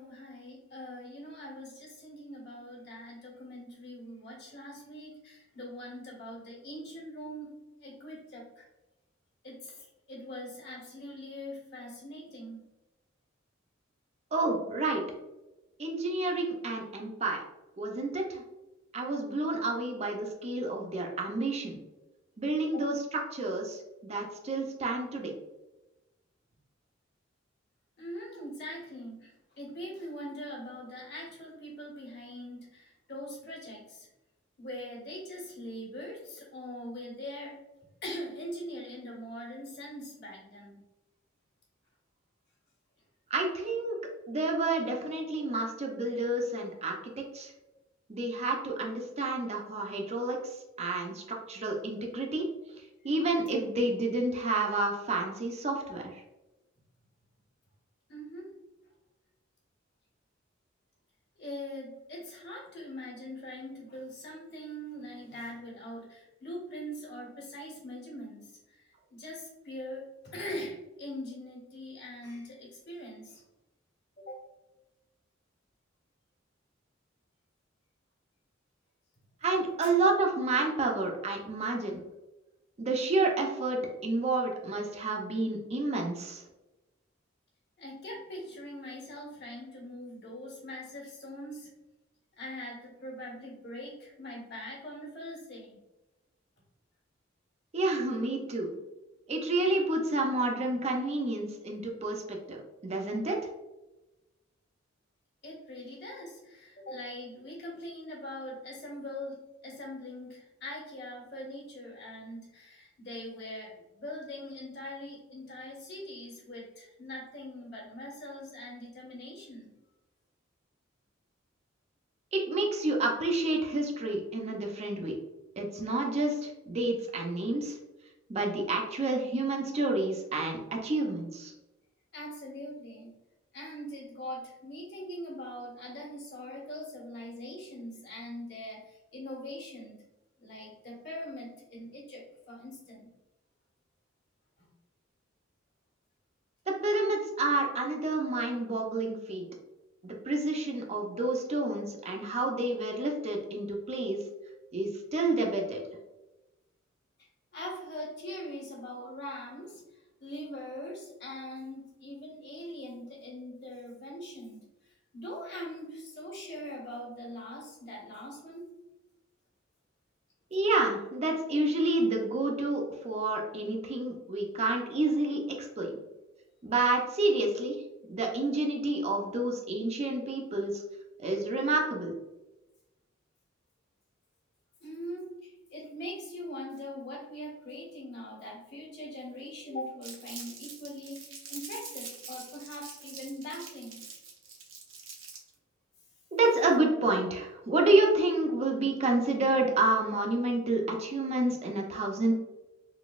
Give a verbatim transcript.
Oh, hi. Uh, you know, I was just thinking about that documentary we watched last week, the one about the ancient Rome aqueduct. It's it was absolutely fascinating. Oh, right. Engineering an empire, wasn't it? I was blown away by the scale of their ambition, building those structures that still stand today. Mm-hmm, exactly. It made me wonder about the actual people behind those projects. Were they just laborers, or were they engineered in the modern sense back then? I think there were definitely master builders and architects. They had to understand the hydraulics and structural integrity, even if they didn't have a fancy software. Mm-hmm. It, it's hard to imagine trying to build something like that without blueprints or precise measurements, just pure ingenuity and experience. And a lot of manpower, I imagine. The sheer effort involved must have been immense. I kept picturing myself trying to move those massive stones. I had to probably break my back on the first day. Yeah, me too. It really puts our modern convenience into perspective, doesn't it? It really does. Like we complain about assemble, assembling IKEA furniture, and they were building entirely entire cities with nothing but muscles and determination. It makes you appreciate history in a different way. It's not just dates and names, but the actual human stories and achievements. Absolutely. And it got me thinking about other historical civilizations and their innovation, like the pyramid in Egypt, for instance. The pyramids are another mind boggling feat. The precision of those stones and how they were lifted into place is still debated. I've heard theories about rams, livers, and even alien intervention. Though I'm so sure about the last that last one. Yeah, that's usually the go to for anything we can't easily explain. But seriously, the ingenuity of those ancient peoples is remarkable. Mm, it makes you wonder what we are creating now that future generations will find equally impressive or perhaps even baffling. That's a good point. What do you think will be considered our monumental achievements in a thousand?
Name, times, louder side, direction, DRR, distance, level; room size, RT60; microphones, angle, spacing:
voice 1, 0.0-8.7 9.4-12.6 22.7-22.8 28.0-34.1 34.6-37.5 38.0-40.8 58.1-58.5 61.4-73.4 74.2-74.4 79.8-79.9 87.8-91.7 92.4-95.8 105.4-109.4 109.6-119.7 132.1-133.1 133.5-140.0 140.4-143.1 144.6-144.7 157.5-168.7 184.8-194.0, left 1 dB, 60° left, -4 dB, 1.5 m, -42 dB
voice 2, 14.3-15.0 15.8-17.4 17.8-18.4 18.9-21.8 22.4-25.3 43.3-44.0 44.3-47.5 48.1-52.4 53.0-56.2 79.4-82.0 82.8-86.4 97.7-98.7 99.3-103.4 122.3-125.2 125.6-127.8 128.3-131.5 146.7-149.4 150.0-154.2 154.7-155.8 170.5-176.0 176.6-177.8 178.1-180.8 181.2-182.1 196.3-202.3, right 2 dB, 35° right, 1 dB, 0.5 m, -29 dB
Crumpling crinkling, 190.0-195.5, right 5 dB, 90° right, 0.9 m, -45 dB
3.9 x 2.7 x 2.4 m, 1.0 s
head